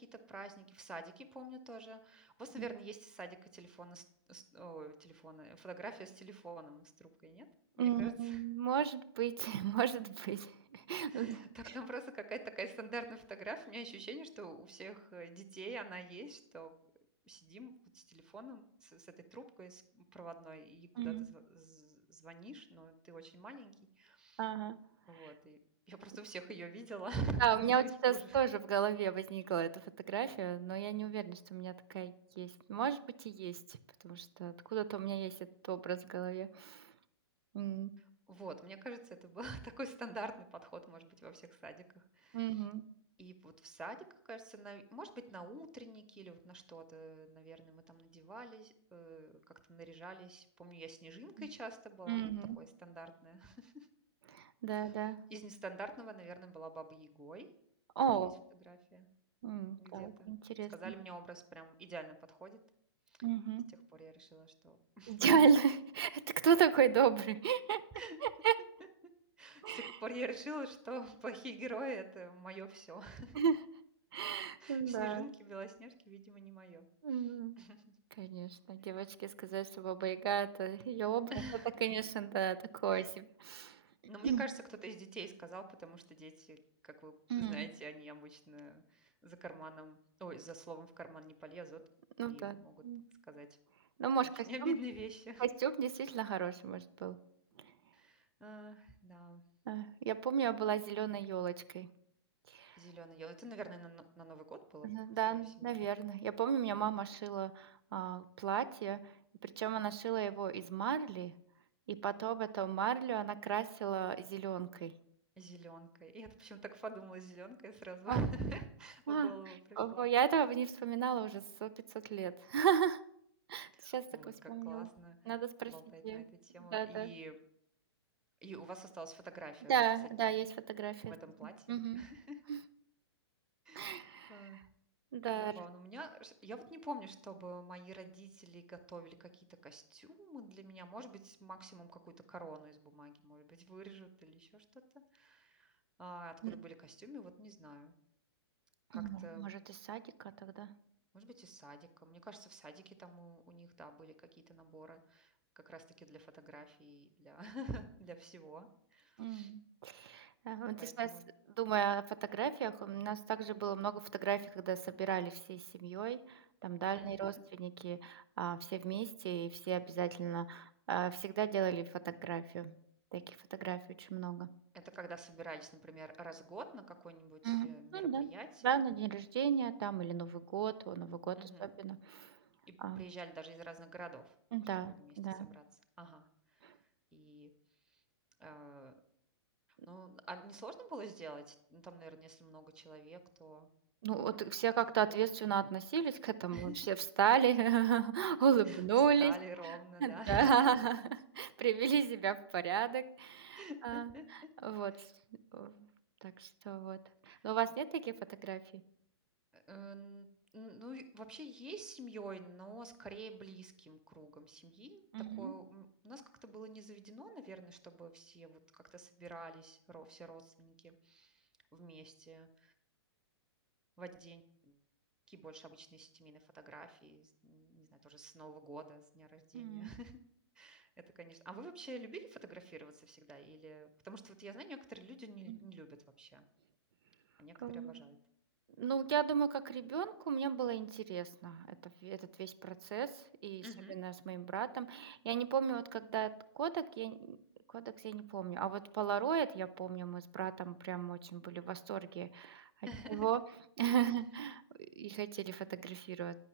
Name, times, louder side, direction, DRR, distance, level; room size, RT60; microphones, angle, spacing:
voice 1, 0.0-7.5 7.8-8.4 11.1-16.7 17.3-24.5 25.1-25.6 25.9-28.4 38.3-42.7 43.2-49.4 49.7-53.9 54.7-57.5 58.2-58.3 58.6-59.1 59.8-60.3 60.7-62.6 63.9-65.4 67.9-68.2 69.4-73.4 74.6-76.9 77.1-77.2 77.6-77.8 81.3-81.7 82.9-83.1 84.1-86.6 86.8-91.8 92.2-92.8 93.3-93.5 94.2-95.4 97.9-99.4 102.8-104.9 105.3-105.8 115.4-120.1 123.7-125.2 125.6-127.4 128.4-129.9 130.2-130.4 131.0-132.4 133.7-134.6 135.3-144.6 144.9-145.7 146.0-147.9 148.9-149.4 151.1-155.3 155.7-159.5 160.8-161.3 167.0-167.4 174.7-178.8 181.4-181.7 182.7-184.4 184.9-185.6 186.0-186.3 186.6-186.7 187.1-187.5 188.4-188.9 189.9-193.7 195.0-195.2 196.5-196.9 198.7-198.9 199.2-200.7 203.5-204.3 204.9-205.0 207.4-207.5 209.5-210.3 210.5-215.0 215.3-222.7 224.0-224.8 225.3-230.2 230.6-230.9 231.2-236.5 237.4-238.2 243.6-244.0 252.9-253.3, right 2 dB, 5° right, 10 dB, 0.4 m, -48 dB
voice 2, 7.8-11.4 21.0-21.2 24.4-24.8 25.1-25.3 27.4-29.8 30.1-33.6 34.0-35.4 35.7-36.9 37.5-37.9 42.3-42.8 51.4-51.5 52.1-52.6 54.3-55.2 58.0-58.3 59.4-60.9 63.2-63.7 65.1-67.8 68.2-68.5 69.6-69.9 73.3-73.6 74.1-75.3 77.0-77.6 78.2-81.4 81.8-82.6 82.8-83.8 84.2-84.4 87.3-87.6 92.2-92.6 92.8-93.0 94.0-94.8 95.4-97.2 99.7-101.9 102.5-102.8 104.8-109.0 109.4-111.3 111.9-114.9 118.1-118.2 119.1-119.3 119.8-121.7 122.1-123.0 123.5-124.0 124.5-124.9 125.3-125.7 126.0-126.2 126.6-127.1 129.7-131.1 131.4-132.0 132.5-132.6 133.7-134.4 135.1-135.6 146.4-146.6 148.9-150.0 150.4-150.7 159.2-161.1 161.6-162.0 162.3-172.7 173.1-174.5 177.4-178.3 178.6-182.3 182.8-183.0 184.5-185.5 194.0-199.4 199.6-201.0 201.4-204.1 204.6-205.1 205.5-205.9 206.2-207.0 207.3-208.1 208.4-208.6 215.1-215.5 229.5-229.9 235.5-235.6 237.6-238.0 238.8-241.8 242.0-243.1 243.4-246.3 246.6-247.4 247.7-252.7 253.1-253.4 253.8-254.6 255.0-256.3, right 8 dB, 65° right, 16 dB, 0.4 m, -35 dB
8.9 x 5.3 x 3.0 m, 0.70 s
hypercardioid pair, 125°, 14 cm